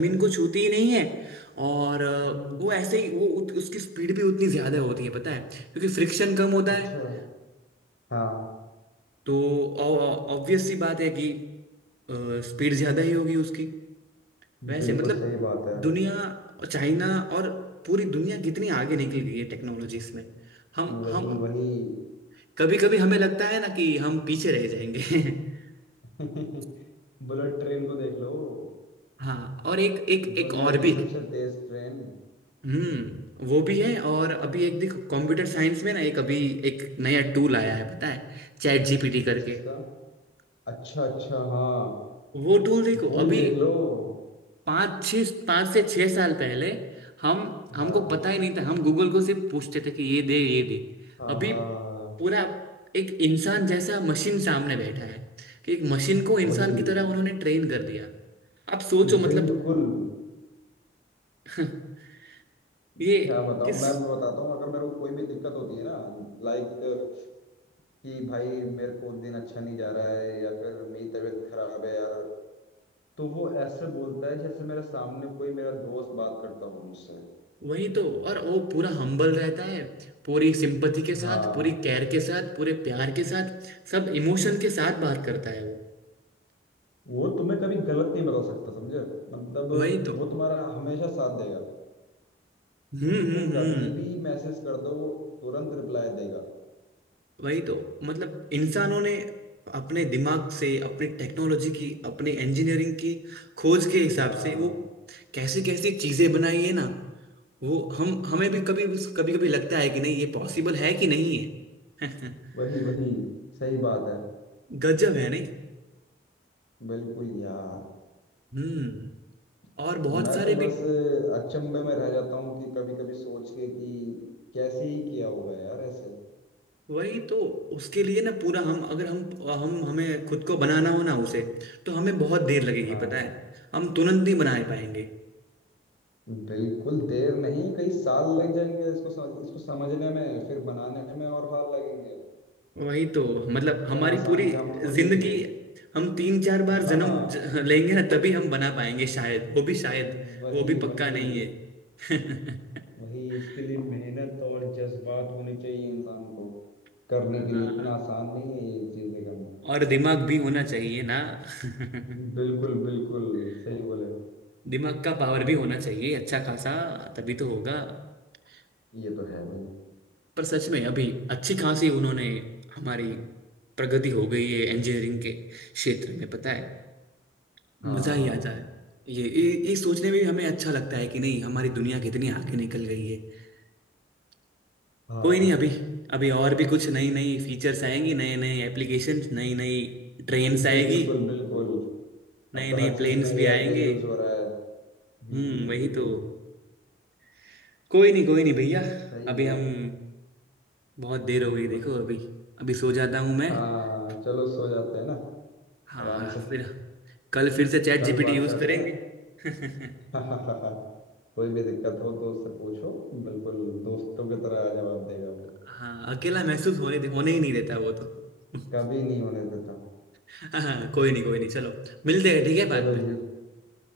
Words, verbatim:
जमीन को छूती ही नहीं है और वो ऐसे ही वो उसकी स्पीड भी उतनी ज़्यादा होती है, पता है, क्योंकि फ्रिक्शन कम होता है। अच्छा। हाँ। तो ऑब्वियस सी बात है कि स्पीड ज़्यादा ही होगी उसकी। वैसे बिल्कुल सही बात है। मतलब दुनिया, चाइना और पूरी दुनिया कितनी आगे निकल गई है टेक्नोलॉजीज में। हम हम वही वही। कभी कभी हमें लगता है ना कि हम पीछे रह जाएंगे। बुलेट ट्रेन को देख लो। हाँ, और एक एक एक दुनिया और की भी। सबसे तेज ट्रेन। हम्म वो भी है। और अभी एक देखो, कंप्यूटर साइंस में ना एक अभी एक नया टूल आया है, पता है, चैट जीपीटी करके। किसका? अच्छा अच्छा, हाँ। वो टूल देखो टूल अभी, देख लो। पाँच छः पाँच से छः साल पहले हम हमको पता हाँ ही नहीं था, हम गूगल को सिर्फ पूछते थे कि ये दे ये दे। अभी हाँ। पूरा एक इंसान जैसा मशीन सामने बैठा है, कि एक मशीन को इंसान की वही। तरह उन्होंने ट्रेन कर दिया। आप सोचो मतलब। बिल्कुल। ये क्या बताऊँ, किस। मैं भी बताता हूँ, अगर मेरे को कोई भी दिक्कत होती है ना, लाइक कि भाई मेरे को दिन अच्छा नहीं जा रहा है या फिर मेरी तबीयत खराब है यार, तो वो ऐसे बोलता है जैसे मेरे सामने कोई मेरा दोस्त बात करता हो मुझसे। वही तो, और वो पूरा हम्बल रहता है, पूरी सिंपथी के साथ, पूरी हाँ केयर के साथ, पूरे प्यार के साथ, सब इमोशन के साथ बात करता है वो। वो तुम्हें कभी गलत नहीं बता सकता, समझे, वही मतलब तो। वो तुम्हारा हमेशा साथ देगा। हम्म तुम उसको हम्म कभी हम्म भी मैसेज कर दो, वो तुरंत रिप्लाई देगा। वही तो, मतलब इंसानों ने अपने दिमाग से, अपनी टेक्नोलॉजी की, अपनी इंजीनियरिंग की खोज के हिसाब से वो हाँ कैसी कैसी चीज़ें बनाई है ना। वो हम हमें भी कभी कभी कभी लगता है कि नहीं, ये पॉसिबल है कि नहीं है। वही वही। सही बात है। गजब है नहीं। बिल्कुल यार। हम्म और बहुत मैं सारे तो भी। बस अचंभे में रह जाता हूँ कि कभी कभी सोच के कि कैसे ही किया होगा यार ऐसे। वही तो, उसके लिए ना पूरा हम अगर हम हम हमें खुद को बनाना हो ना उसे, तो हमें बहुत देर लगेगी, पता हाँ है, हम तुरंत नहीं बना पाएंगे। बिल्कुल, देर नहीं, कई साल लग जाएंगे इसको सम- इसको समझने में, फिर बनाने में और साल लगेंगे। वही तो, मतलब इतना हमारी पूरी आसान काम थोड़ी है जिंदगी, ये। हम तीन चार बार जन्म हाँ ज- लेंगे ना, तभी हम बना पाएंगे शायद, वो भी शायद, वो भी वही पक्का वही। नहीं है। वही, इसके लिए मेहनत और जज्बात होने चाहिए इंसान को करने के लिए, इतना हाँ, आसान नहीं है ये चीजें करना। और दिमाग भी होना चाहिए ना। बिल्कुल बिल्कुल। सही बोले। दिमाग का पावर भी होना चाहिए अच्छा खासा, तभी तो होगा। ये तो है भाई। पर सच में अभी अच्छी खासी उन्होंने, हमारी प्रगति हो गई है इंजीनियरिंग के क्षेत्र में, पता है, मज़ा ही आता हाँ है। ये ये ये सोचने में भी हमें अच्छा लगता है कि नहीं, हमारी दुनिया कितनी आगे निकल गई है। कोई नहीं, अभी हाँ। अभी और भी कुछ नई नई फीचर्स आएंगी, नए नए एप्लीकेशन, नई नई ट्रेन्स आएगी, बिल्कुल बिल्कुल। अब नए तो नए हर चीज में प्लेन्स भी ए आई आएंगे। यूज हो रहा है। हम्म वही तो। हम्म। कोई नहीं, कोई नहीं भैया। सही अभी है। हम, बहुत देर हो गई देखो अभी, अभी सो जाता हूँ मैं। हाँ चलो सो जाते हैं ना, आराम हाँ, से। फिर कल फिर से चैट कल जीपीटी बात यूज़ करते करेंगे। हैं। कोई भी दिक्कत हो तो उससे पूछो, बिल्कुल दोस्तों की तरह जवाब देगा वो। हाँ, अकेला महसूस होने दे, होने ही नहीं देता वो तो। कभी नहीं होने देता। हाँ, कोई नहीं, कोई नहीं, चलो मिलते हैं, ठीक है, बाद चलो में। जी।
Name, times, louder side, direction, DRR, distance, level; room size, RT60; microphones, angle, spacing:
voice 1, 0.0-6.9 9.3-11.4 12.1-13.7 14.7-15.2 15.7-17.6 17.8-20.3 20.7-21.4 22.6-25.4 29.2-30.9 32.6-39.6 42.3-43.5 44.7-50.8 51.3-51.6 52.2-52.5 52.9-58.1 58.7-59.4 61.5-61.8 63.0-63.3 63.7-63.9 77.6-79.9 80.3-85.8 89.7-90.0 92.9-93.9 97.4-99.3 99.7-104.8 105.1-106.9 107.6-111.5 112.0-112.4 114.7-115.5 118.5-119.1 119.8-120.7 126.9-133.3 133.7-135.1 142.8-145.5 145.9-150.1 150.5-151.5 152.0-152.6 157.5-157.7 159.6-162.2 164.6-167.9 170.4-172.4 172.7-173.2 173.8-176.7 177.8-178.7 179.1-183.2 185.2-185.8 186.1-189.9 190.3-191.1 192.5-194.0 195.3-196.2 197.5-197.6 197.9-200.0 201.0-202.2 202.6-203.6 205.9-206.7 207.3-209.0 209.4-209.9 215.7-218.1 218.5-218.6 220.3-223.0, right 1 dB, 60° right, 6 dB, 2.6 m, -25 dB
voice 2, 2.2-2.6 6.9-7.2 8.1-8.5 14.6-15.8 20.9-21.9 26.2-26.7 27.2-28.7 30.3-32.1 39.6-39.8 40.7-41.9 43.1-44.1 47.8-48.1 51.2-52.1 56.4-56.9 59.0-60.1 63.0-67.1 68.0-72.3 73.2-77.3 81.2-81.7 87.1-91.6 93.0-96.5 104.2-104.8 112.5-113.3 113.6-114.2 116.8-117.9 120.1-124.3 124.5-126.2 132.9-133.1 136.3-142.2 143.9-145.4 146.9-147.3 149.9-151.3 152.9-156.5 157.1-159.5 162.1-164.2 168.9-169.7 177.8-178.6 185.1-185.5 190.3-191.9 192.5-194.5 195.2-196.1 199.1-199.6 201.4-201.8 203.5-205.2 206.0-206.5 208.0-208.8 210.1-210.7 211.4-215.5 218.7-219.8 222.7-223.2, left 1 dB, 90° left, 7 dB, 5.8 m, -30 dB
24.0 x 19.5 x 10.0 m, 1.1 s
head